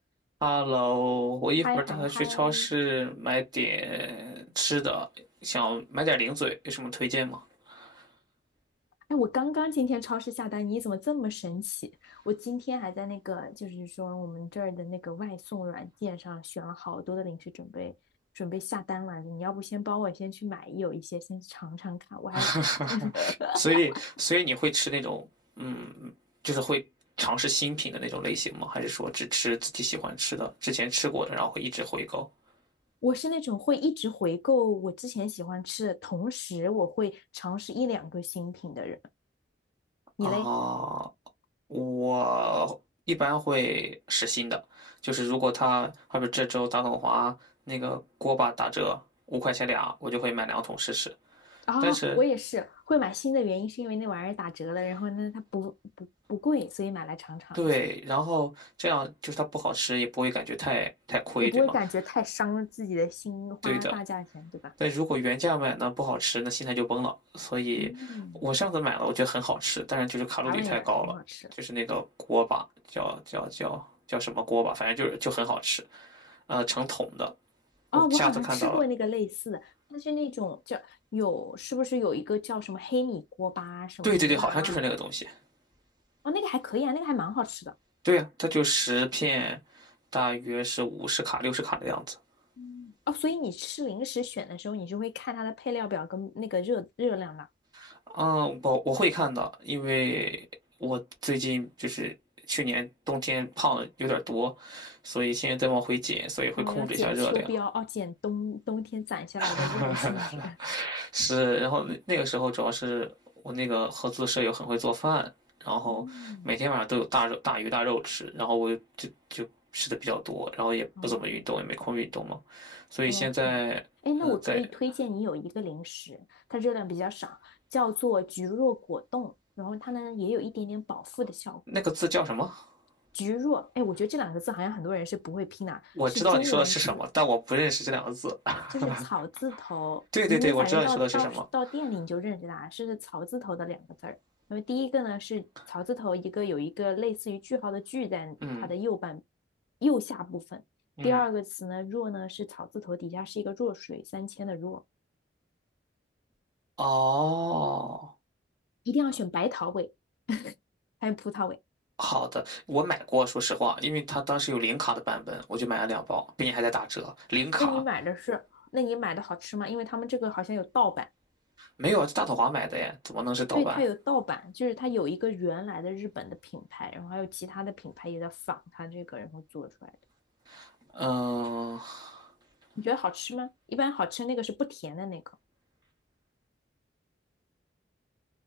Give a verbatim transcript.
Hello，我一会儿打嗨嗨嗨，算去超市买点吃的，想买点零嘴，有什么推荐吗？哎，我刚刚今天超市下单，你怎么这么神奇？我今天还在那个，就是说我们这儿的那个外送软件上选了好多的零食，准备准备下单来着。你要不先帮我先去买有一些，先尝尝看。我还所以，所以你会吃那种，嗯，就是会尝试新品的那种类型吗？还是说只吃自己喜欢吃的，之前吃过的，然后会一直回购？我是那种会一直回购我之前喜欢吃的，同时我会尝试一两个新品的人。你嘞？啊，我一般会试新的，就是如果它，好比这周大统华那个锅巴打折五块钱俩，我就会买两桶试试。但啊，我是也是会买新的原因是因为那玩意儿打折了，然后呢它不不不贵，所以买来尝尝。对，然后这样就是它不好吃，也不会感觉太太亏，也不会对吗？感觉太伤了自己的心，花大对的。价钱，对吧？但如果原价买呢不好吃，那心态就崩了。所以嗯，我上次买了，我觉得很好吃，但是就是卡路里啥玩意儿？太高了，很好吃。就是那个锅巴，叫叫叫叫什么锅巴，反正就是就很好吃，呃，成桶的。我哦，我下次好像看到了，吃过那个类似的，它是那种叫有，是不是有一个叫什么黑米锅巴什么对对对，什么好像就是那个东西。哦，那个还可以啊，那个还蛮好吃的。对呀，它就十片，大约是五十卡、六十卡的样子。哦，所以你吃零食选的时候，你是会看它的配料表跟那个热热量的。嗯，我我会看的，因为我最近就是去年冬天胖的有点多，所以现在在往回减，所以会哦，要控制一下减热量。秋膘，哦，减冬冬天攒下来的热性是吧？是，然后那那个时候主要是我那个合租的舍友很会做饭，然后每嗯，天晚上都有大肉大鱼大肉吃，然后我就就吃的比较多，然后也不怎么运动，也没空运动嘛，所以现 OK，在哎，那我可以嗯在推荐你有一个零食，它热量比较少，叫做菊若果冻，然后它呢也有一点点饱腹的效果。那个字叫什么？菊若，哎，我觉得这两个字好像很多人是不会拼的，是中我知道你说的文字，是什么，但我不认识这两个字。就是草字头。对对对，我你反正知道你说的是到到什么。到店里你就认识它，是草字头的两个字儿。因为第一个呢是草字头，一个有一个类似于句号的句在它的嗯右半右下部分。第嗯，二个词呢，若呢是草字头底下是一个弱水三千的弱，哦，一定要选白桃味，还有葡萄味。好的，我买过，说实话，因为它当时有零卡的版本，我就买了两包，并且还在打折，零那你卡。买的是，那你买的好吃吗？因为他们这个好像有盗版。没有，大统华买的耶，怎么能是盗对，它版？有盗版，就是它有一个原来的日本的品牌，然后还有其他的品牌也在仿它这个，然后做出来的。嗯，你觉得好吃吗？一般好吃那个是不甜的那个。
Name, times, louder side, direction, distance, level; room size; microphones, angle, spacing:
voice 1, 0.4-5.1 5.4-8.0 22.3-25.2 25.6-26.1 26.4-26.8 27.2-32.3 40.2-41.1 41.7-42.7 43.1-47.3 47.7-49.0 49.3-51.1 51.5-52.2 57.5-61.5 63.6-63.9 64.8-71.1 71.5-72.6 72.9-77.3 78.1-78.8 84.0-85.4 88.0-92.2 97.7-100.4 100.8-102.1 102.5-107.4 109.4-113.1 113.4-115.3 115.6-119.5 119.7-123.8 124.2-124.6 131.7-132.7 136.0-139.0 140.1-141.4 148.4-148.7 151.0-151.2 156.8-158.1 162.0-167.8 171.6-173.8 180.5-182.3, equal, 25° right, 0.9 m, -29 dB
voice 2, 1.6-2.7 9.1-17.9 18.4-22.5 22.9-23.6 33.0-39.0 40.2-40.5 51.7-55.7 56.0-57.6 61.4-64.7 67.8-68.4 70.5-71.4 77.9-84.8 86.2-87.7 92.6-97.5 106.6-110.5 115.9-116.5 121.0-121.4 123.1-123.6 124.1-126.3 126.5-131.6 133.1-137.0 138.7-144.2 144.5-149.2 149.8-150.6 151.0-154.8 158.9-159.9 160.3-160.5 161.0-161.6 167.6-171.1 173.4-179.7 182.8-185.2, left 5 dB, 60° left, 0.3 m, -31 dB
2.1 x 2.0 x 3.6 m
head